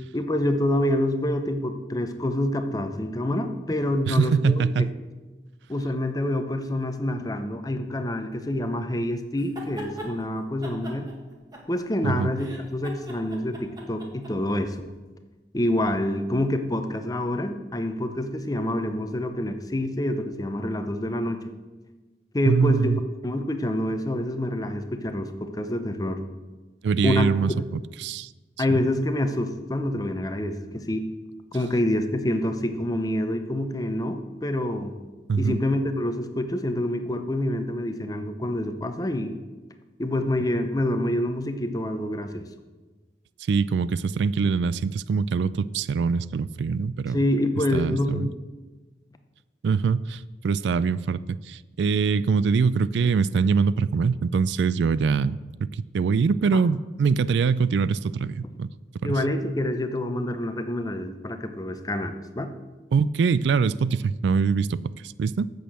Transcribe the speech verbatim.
Y pues yo todavía los veo tipo tres cosas captadas en cámara, pero no los veo directos. Usualmente veo personas narrando. Hay un canal que se llama Hey Steve, que es una, pues, una mujer, pues que narra así casos extraños de TikTok y todo eso. Igual, como que podcast ahora, hay un podcast que se llama Hablemos de lo que no existe y otro que se llama Relatos de la Noche. Que pues yo cuando estoy escuchando eso, a veces me relaja escuchar los podcasts de terror. Debería Una, ir más a podcast. Hay Sí. veces que me asustan, no te lo voy a negar, hay veces que sí, como que hay días que siento así como miedo y como que no, pero, y Ujú. simplemente no los escucho, siento que mi cuerpo y mi mente me dicen algo cuando eso pasa y, y pues me, lle- me duermo oyendo musiquito o algo gracioso. Sí, como que estás tranquilo y de nada sientes como que algo te observa un escalofrío, ¿no? Sí, Pero y pues está, no está sé. bueno. Ajá, pero está bien fuerte. Eh, como te digo, creo que me están llamando para comer, entonces yo ya creo que te voy a ir, Ah, pero me encantaría continuar esto otro día, ¿no? ¿Te y parece? vale, si quieres yo te voy a mandar unas recomendaciones para que pruebes canales, ¿va? Ok, claro, Spotify, no he visto podcast, ¿listo?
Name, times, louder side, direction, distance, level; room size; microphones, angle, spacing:
voice 1, 0.1-4.9 5.7-11.1 11.7-14.9 15.5-21.5 22.3-22.9 23.2-26.2 27.0-27.3 28.6-31.1 31.5-35.0 35.4-39.4 40.0-42.5 47.1-48.3 56.5-56.6 59.0-62.5, left 1 dB, 20° left, 0.7 m, -27 dB
voice 2, 4.1-4.9 12.0-12.3 22.5-23.0 26.8-27.5 28.0-28.3 35.3-35.6 43.5-47.2 47.7-48.3 49.6-58.7 59.0-59.1 62.9-65.5, right 5 dB, 80° right, 0.3 m, -23 dB
sound 1, 9.4-10.1 10.6-12.0 12.3-14.5, right 1 dB, 25° right, 1.7 m, -40 dB
8.2 x 6.5 x 7.5 m
head